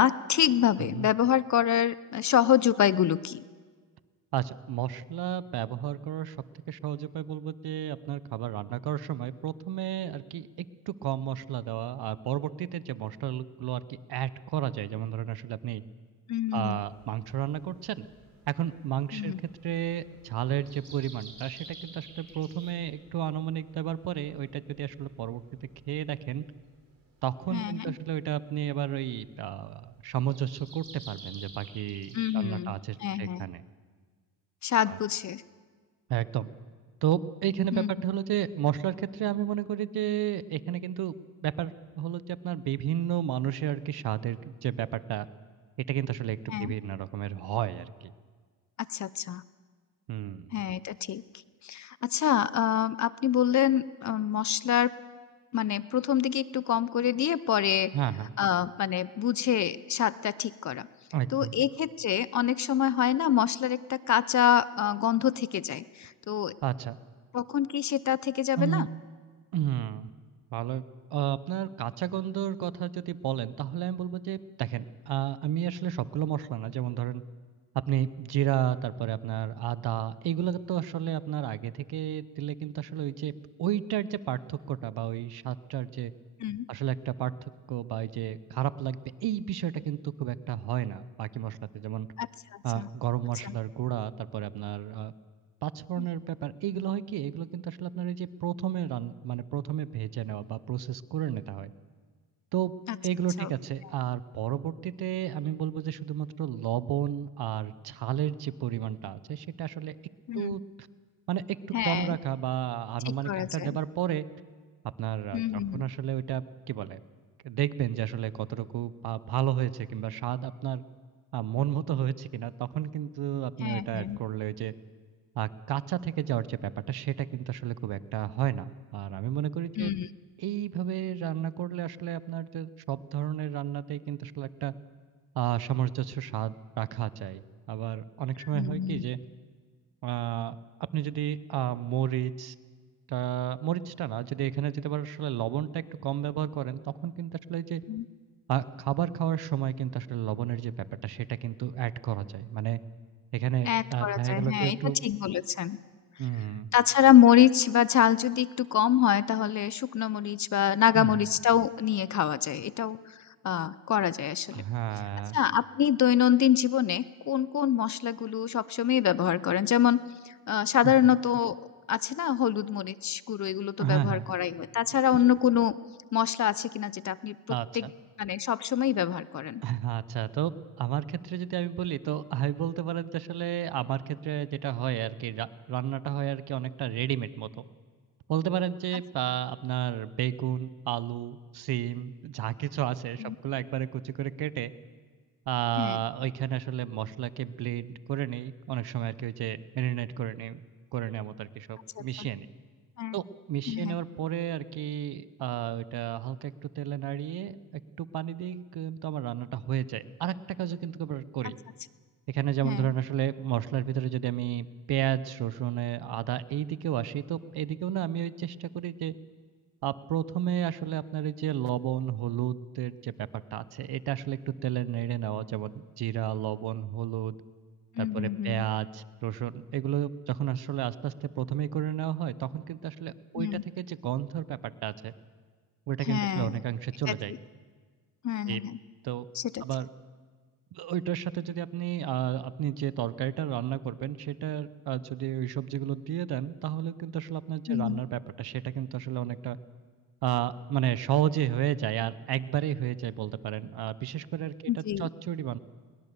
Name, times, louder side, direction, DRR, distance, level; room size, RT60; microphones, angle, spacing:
voice 1, 0.0-3.4 16.3-16.8 19.1-19.4 27.5-27.9 32.1-32.7 33.0-33.5 34.6-35.4 37.7-37.9 46.5-46.7 48.9-49.4 50.5-51.2 51.6-54.9 55.5-57.9 58.4-60.9 61.3-66.6 67.3-68.9 86.4-86.7 92.2-92.3 92.8-92.9 93.4-93.5 103.4-103.5 110.3-110.6 111.7-112.2 113.0-113.8 115.3-115.9 123.6-124.2 129.8-130.1 138.4-139.0 147.9-148.0 153.6-154.8 155.0-155.8 156.7-163.0 163.4-164.6 165.3-171.6 171.9-175.8 176.1-177.4 177.7-177.9 178.2-179.6 193.2-193.3 195.8-196.0 202.2-202.3 203.0-203.2 203.7-204.0 212.6-212.9 228.0-228.6 233.4-233.6 236.1-236.6 237.1-237.2 238.2-238.8 239.4-239.6 247.7-248.0 254.7-255.1, left 11 dB, 40° left, 19 dB, 0.7 m, -26 dB
voice 2, 4.3-6.4 6.7-13.8 14.1-15.8 16.5-18.0 18.5-19.3 19.6-25.4 25.9-26.4 27.2-33.6 34.9-35.0 36.1-36.5 37.0-41.2 41.4-45.3 45.9-48.1 50.1-50.5 57.9-58.3 61.1-61.6 66.6-67.0 68.6-68.9 69.5-70.1 70.5-70.8 71.1-77.2 77.7-83.3 83.6-86.1 86.7-92.1 92.6-95.1 95.6-101.7 102.5-102.7 103.0-109.9 110.3-110.6 111.3-111.6 111.8-114.2 115.0-117.0 117.4-120.8 121.3-124.7 125.4-129.9 130.4-134.7 135.3-139.2 140.0-140.6 140.9-142.5 143.1-147.8 148.5-152.8 153.3-155.0 156.2-156.7 160.9-161.2 164.5-165.4 170.8-171.1 173.8-174.3 174.9-175.3 177.5-177.9 179.6-180.5 180.8-187.5 188.3-194.7 195.5-200.6 200.9-202.5 203.1-211.6 212.3-219.1 219.8-227.4 228.0-235.1 235.9-237.3 238.5-238.6 239.0-239.2 239.6-239.9 240.7-249.6 250.2-255.6, right 12 dB, 60° right, 17 dB, 0.9 m, -32 dB
sound 1, 16.7-32.6, right 4 dB, 40° right, 5.6 m, -52 dB
22.0 x 19.5 x 6.8 m, 1.5 s
supercardioid pair, 80°, 43 cm